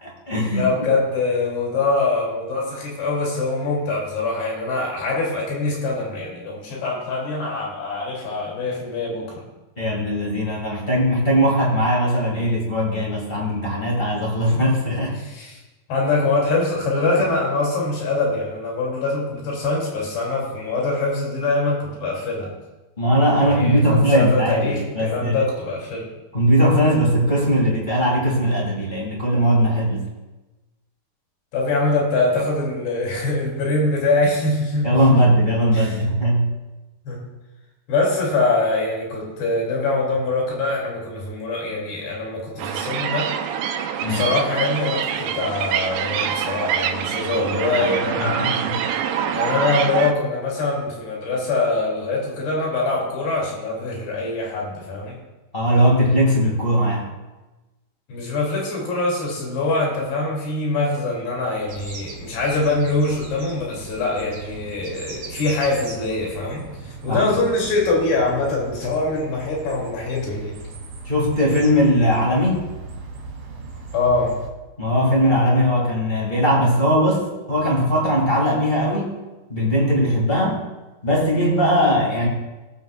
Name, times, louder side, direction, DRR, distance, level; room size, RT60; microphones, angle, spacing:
voice 1, 0.0-0.7 9.8-15.2 23.0-25.4 26.3-30.0 34.8-36.5 44.0-44.2 47.3-48.8 55.5-57.0 67.1-67.3 71.0-72.7 74.8-79.1 79.5-80.6 81.0-82.3, equal, 25° left, -3 dB, 1.2 m, -19 dB
voice 2, 0.5-9.4 15.1-15.6 15.9-22.5 23.4-26.1 31.5-35.2 35.7-35.9 37.1-37.2 37.9-43.3 44.0-48.5 49.3-55.2 58.1-70.5 73.9-74.3, left 3 dB, 80° left, -3 dB, 4.7 m, -23 dB
sound 1, 42.6-50.1, right 8 dB, 85° right, 2.7 m, -25 dB
sound 2, 61.6-74.5, right 3 dB, 55° right, 2.0 m, -38 dB
19.5 x 7.5 x 2.4 m, 1.1 s
omnidirectional pair, 4.7 m